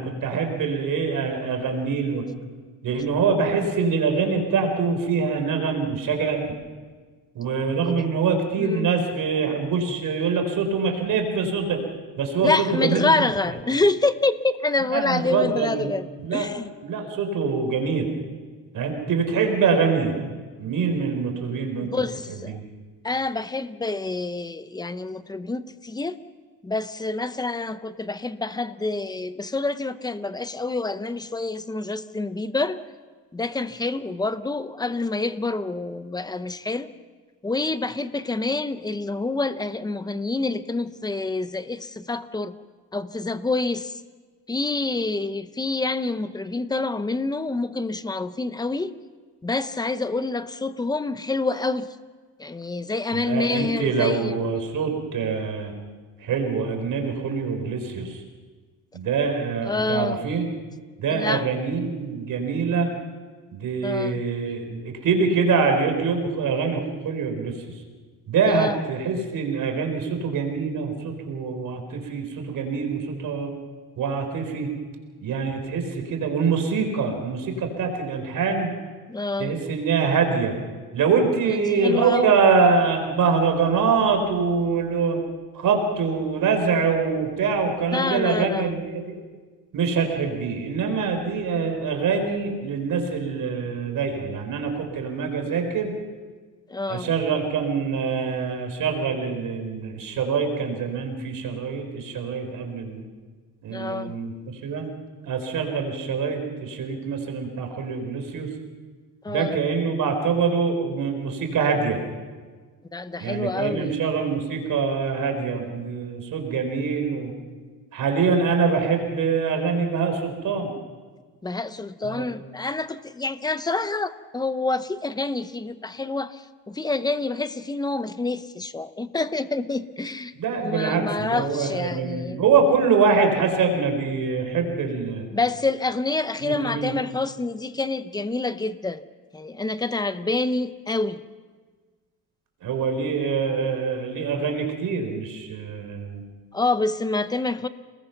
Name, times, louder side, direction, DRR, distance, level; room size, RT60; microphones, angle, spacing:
voice 1, 0.0-2.2 2.8-6.5 7.3-11.8 12.2-13.3 14.9-15.9 16.2-16.5 16.8-18.1 18.7-20.2 20.6-21.9 22.3-22.6 53.1-55.7 56.2-58.2 58.9-60.5 61.0-62.9 63.5-67.5 68.3-73.5 74.0-74.7 75.2-78.7 79.4-80.5 80.9-85.2 85.5-89.2 89.7-95.9 96.9-103.0 103.6-104.9 105.2-108.5 109.3-112.0 113.2-117.3 117.9-120.7 122.0-122.3 130.4-135.3 136.4-136.9 142.6-146.2, right 5 dB, 55° right, 4 dB, 4.4 m, -24 dB
voice 2, 8.6-8.9 12.4-16.0 16.3-16.6 21.9-22.6 23.0-26.1 26.6-32.8 33.3-36.9 37.4-42.5 42.9-44.0 44.5-48.9 49.4-52.0 52.4-54.3 59.7-60.2 61.1-61.4 63.8-64.2 68.5-68.8 79.1-79.5 81.5-82.4 87.9-88.8 96.7-97.1 103.7-104.2 109.2-109.5 112.9-113.9 121.4-130.3 130.6-132.4 135.3-139.0 139.3-141.2 146.5-147.7, left 3 dB, 10° left, 12 dB, 0.8 m, -27 dB
29.5 x 20.5 x 5.9 m, 1.4 s
cardioid pair, 135°, 39 cm